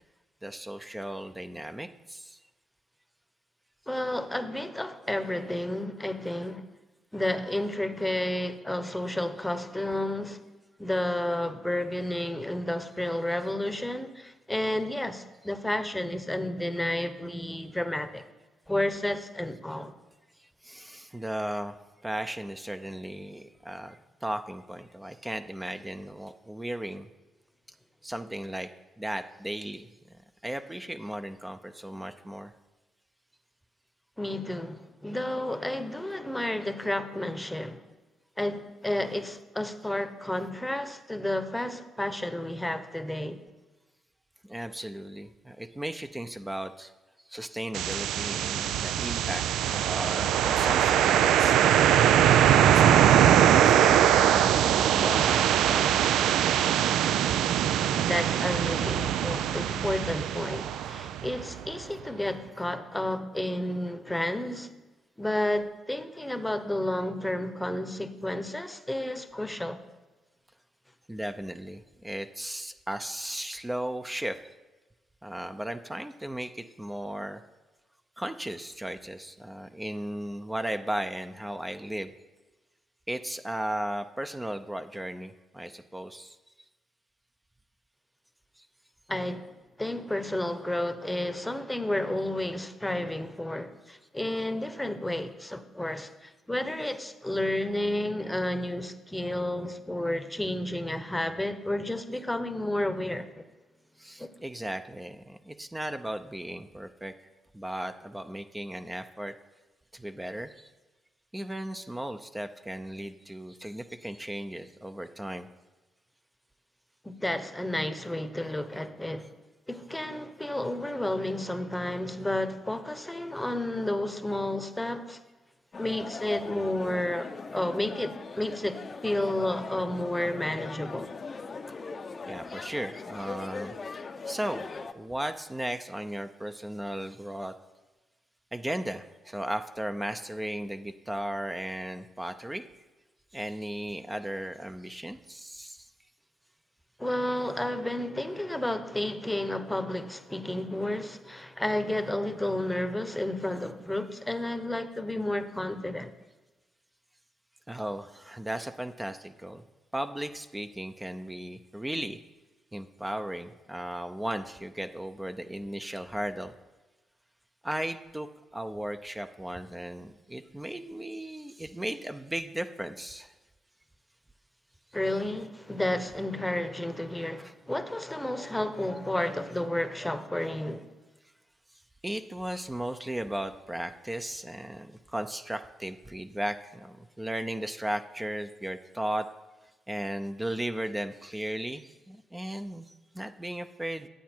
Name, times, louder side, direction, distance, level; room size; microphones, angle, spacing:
voice 1, 0.4-2.4 20.4-21.8 22.0-27.1 28.0-28.7 29.0-32.5 44.4-46.9 47.3-51.6 52.4-55.9 71.1-74.4 75.2-77.4 78.2-82.1 83.1-86.4 88.6-88.7 104.0-107.1 107.5-109.3 109.9-110.7 111.3-115.5 132.3-137.5 138.5-142.6 143.3-145.9 157.7-159.6 159.9-162.2 162.7-166.5 167.6-173.3 177.4-177.5 182.0-189.3 189.9-194.1, right 1 dB, 10° right, 0.6 m, -36 dB
voice 2, 3.9-6.7 7.1-10.4 10.8-18.3 18.7-19.9 34.2-37.8 38.4-43.4 57.9-64.7 65.2-69.8 89.1-89.5 89.8-103.4 104.2-104.3 117.0-119.3 119.7-125.2 125.8-131.1 147.0-156.1 174.9-180.9, left 1 dB, 10° left, 0.9 m, -31 dB
sound 1, 47.7-61.6, right 10 dB, 80° right, 0.4 m, -22 dB
sound 2, 125.7-134.9, left 4 dB, 35° left, 0.6 m, -40 dB
11.0 x 8.3 x 4.5 m
cardioid pair, 90°, 0 cm